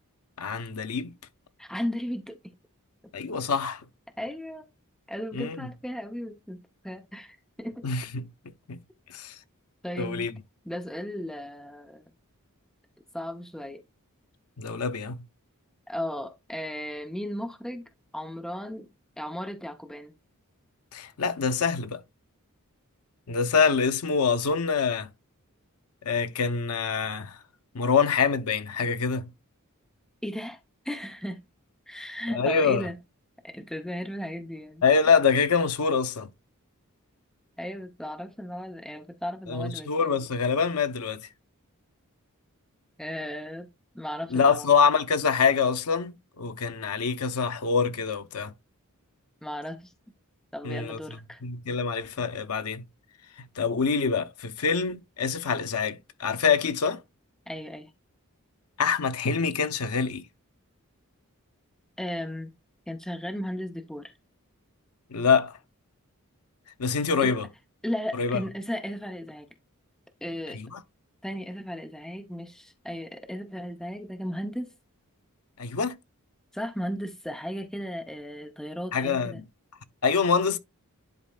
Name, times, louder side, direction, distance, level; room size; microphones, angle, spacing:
voice 1, 0.4-1.1 3.1-3.8 5.4-5.7 7.8-8.3 8.7-8.8 9.1-9.3 10.0-10.3 14.6-15.2 20.9-22.0 23.3-25.1 26.0-27.4 27.7-29.3 32.3-32.9 34.8-36.3 39.5-41.3 44.3-48.5 50.6-51.0 51.4-52.8 53.4-57.0 58.8-60.2 65.1-65.5 66.8-67.5 68.1-68.4 70.5-70.8 75.6-76.0 78.9-79.4 80.0-80.6, left 5 dB, 80° left, 0.7 m, -25 dB
voice 2, 1.6-2.4 4.2-4.7 5.1-7.9 9.8-10.3 10.6-12.1 13.1-13.8 15.9-18.9 19.2-20.1 30.2-30.6 30.8-31.4 31.9-33.0 33.4-34.8 37.6-40.2 43.0-43.7 43.9-44.7 49.4-49.9 50.5-51.4 57.5-57.9 62.0-62.5 62.9-64.1 67.2-67.4 67.8-69.5 70.2-70.6 71.2-74.7 76.5-79.4, equal, ahead, 0.6 m, -35 dB
10.5 x 4.2 x 2.3 m
head